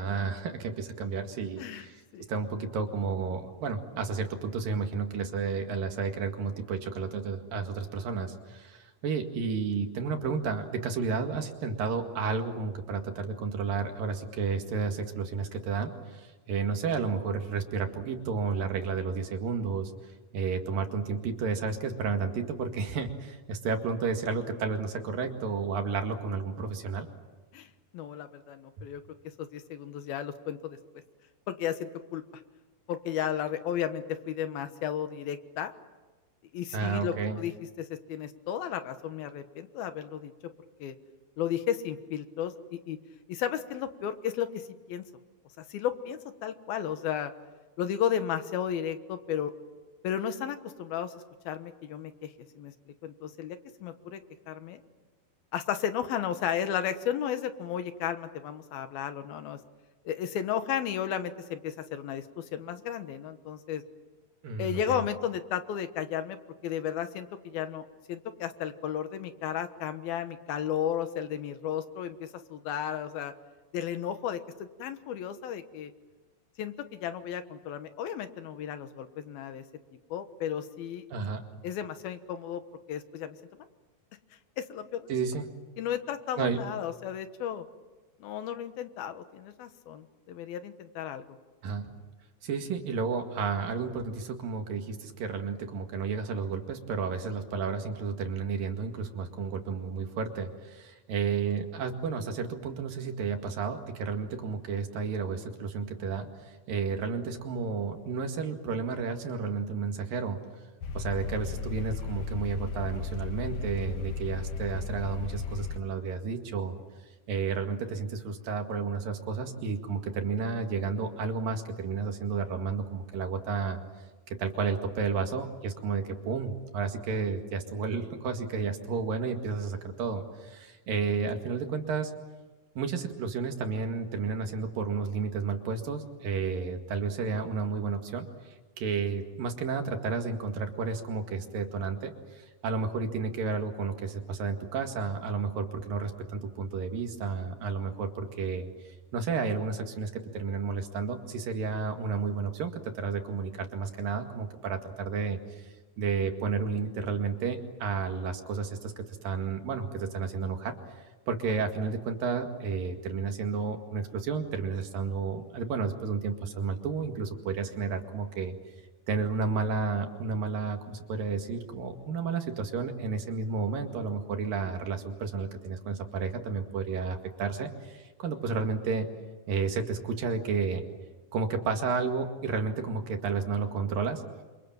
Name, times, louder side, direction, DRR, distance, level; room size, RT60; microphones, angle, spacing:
voice 1, 0.0-2.0 2.3-19.9 20.3-27.1 28.8-28.9 36.7-37.4 64.4-65.0 81.1-81.4 85.1-85.5 86.4-86.6 91.6-91.9 92.4-110.4 111.0-116.8 117.3-123.8 124.3-132.1 132.8-148.7 149.1-168.6 169.1-179.1 179.5-180.8 181.3-184.2, right 5 dB, 70° right, 5 dB, 3.7 m, -32 dB
voice 2, 27.9-29.0 29.4-30.8 31.5-32.2 32.9-35.7 36.5-37.5 37.8-40.3 40.8-40.9 41.4-43.0 43.3-45.0 45.6-47.3 47.8-49.5 50.0-51.1 51.4-54.2 54.5-54.8 55.5-59.6 60.1-63.8 64.6-66.4 66.6-73.3 73.7-74.4 74.8-75.9 76.6-79.6 80.1-81.0 81.6-82.6 82.9-83.4 84.6-85.0 85.8-87.7 88.2-91.4 129.6-129.8, left 9 dB, 80° left, 10 dB, 3.2 m, -34 dB
sound 1, 110.8-115.8, left 4 dB, 55° left, 1.9 m, -35 dB
29.0 x 26.0 x 7.6 m, 1.3 s
omnidirectional pair, 4.3 m